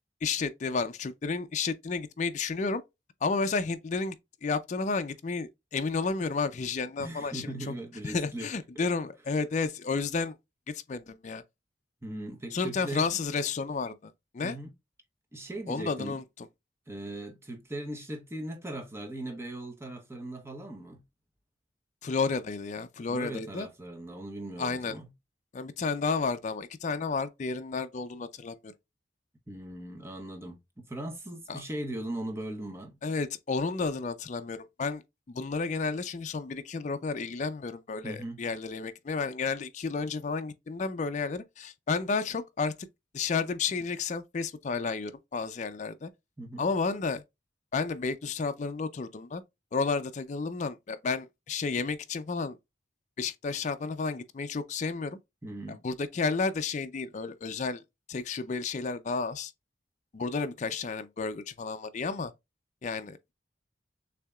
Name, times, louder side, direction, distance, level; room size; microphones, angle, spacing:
voice 1, 0.2-2.8 3.2-4.2 4.4-7.7 8.0-10.3 10.9-11.4 12.5-14.6 15.7-16.5 22.0-23.7 24.6-25.0 25.5-28.7 31.5-31.6 33.0-35.0 35.3-42.7 43.1-46.1 46.6-47.2 47.7-49.4 49.7-52.6 53.2-55.2 55.7-57.8 58.1-59.5 60.1-62.3 62.8-63.3, left 4 dB, 40° left, 0.4 m, -32 dB
voice 2, 7.0-8.5 8.7-8.9 12.0-13.2 14.4-14.7 15.3-16.2 16.9-21.0 23.1-25.1 29.5-33.0 38.0-38.4 46.4-46.7 55.4-55.8, right 1 dB, 15° right, 0.8 m, -39 dB
6.7 x 2.7 x 2.3 m
head